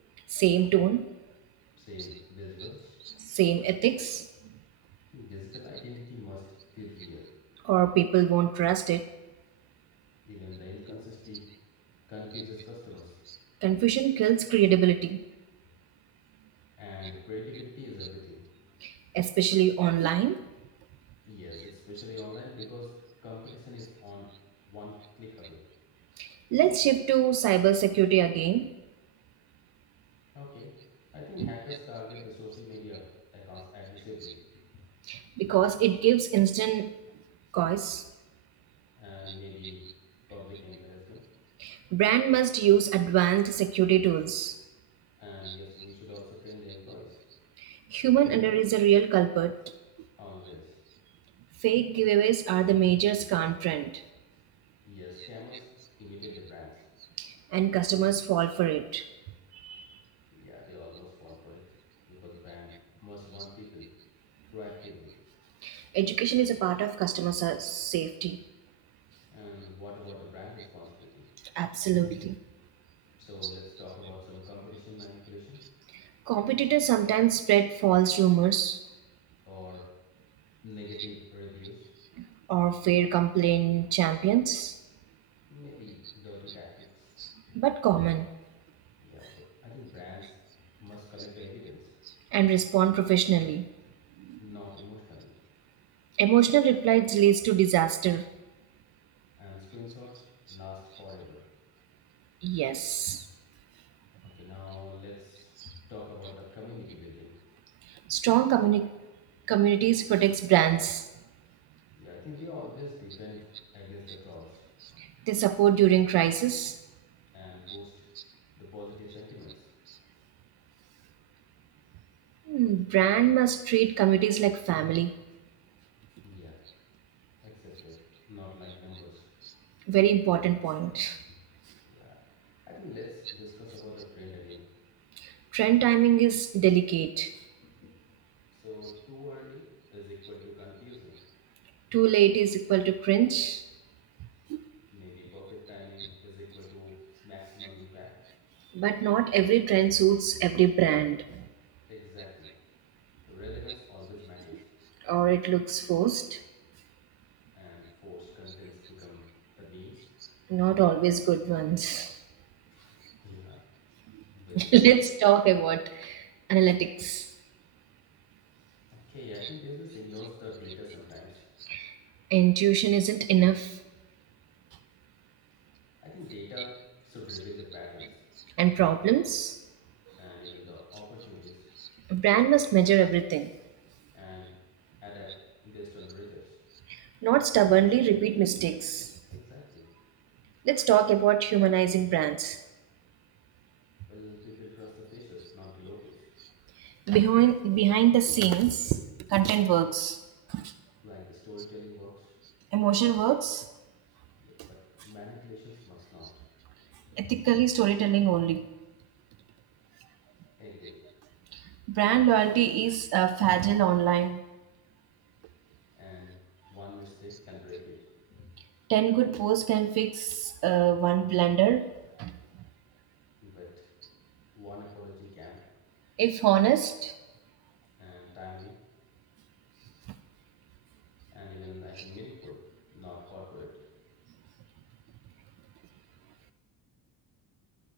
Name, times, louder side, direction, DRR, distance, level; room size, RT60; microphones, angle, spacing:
voice 1, 0.3-1.1 3.2-4.3 7.6-9.1 13.6-15.2 18.8-20.4 26.2-28.7 31.4-31.5 35.0-36.9 37.5-38.0 39.3-39.4 41.6-44.6 45.4-45.6 47.6-49.6 51.6-54.0 55.2-55.3 57.2-59.1 59.5-60.0 65.6-68.4 71.6-72.4 73.4-73.5 75.9-78.8 82.2-84.8 87.2-88.3 89.2-89.3 92.3-93.7 94.2-94.4 96.2-98.2 102.4-103.3 105.6-105.7 107.8-108.9 109.5-111.1 114.8-116.8 117.7-117.8 119.9-120.0 122.5-125.1 129.4-129.5 129.9-131.2 135.2-137.3 141.9-143.6 144.5-144.6 148.7-151.5 155.0-156.4 160.5-162.2 163.0-163.1 164.6-167.3 171.6-172.0 172.3-173.8 177.3-177.4 178.6-179.6 181.8-183.5 186.9-189.1 190.6-192.6 196.8-199.0 199.3-200.2 200.5-200.7 202.7-203.7 207.2-208.7 211.5-214.4 218.9-221.9 222.2-222.3 226.2-227.1, right 13 dB, 55° right, 12 dB, 0.5 m, -24 dB
voice 2, 1.8-3.0 5.1-7.3 10.2-11.4 12.1-13.2 16.8-18.4 21.3-22.9 23.2-24.3 24.7-25.6 30.3-30.7 31.1-34.6 39.0-39.8 40.3-41.2 45.2-47.2 50.2-50.8 54.8-55.7 56.0-56.9 60.3-61.6 62.1-63.9 64.5-65.1 69.3-71.3 73.2-75.6 79.5-79.9 80.6-81.9 85.5-87.2 89.0-90.3 90.8-91.9 94.4-95.3 99.4-101.4 104.3-107.5 112.0-113.5 113.7-114.6 117.3-117.9 118.6-119.7 126.2-126.6 127.4-127.9 128.3-129.3 131.9-134.6 137.8-137.9 138.5-139.7 139.9-141.1 144.9-147.0 147.2-148.1 151.9-152.5 153.3-154.7 157.5-159.3 159.6-160.1 162.7-163.6 164.3-164.8 169.1-171.5 176.0-176.8 177.0-178.2 180.2-181.7 184.1-184.5 185.0-186.6 189.3-189.8 194.1-196.3 201.0-202.3 204.4-206.3 207.0-207.1 210.6-211.0 216.0-216.4 216.7-218.0 218.3-218.4 223.4-223.9 224.5-225.6 228.0-228.7 231.3-232.6 232.9-233.7, left 3 dB, 60° left, -4 dB, 2.5 m, -45 dB
19.0 x 6.4 x 2.4 m, 1.1 s
supercardioid pair, 70°, 47 cm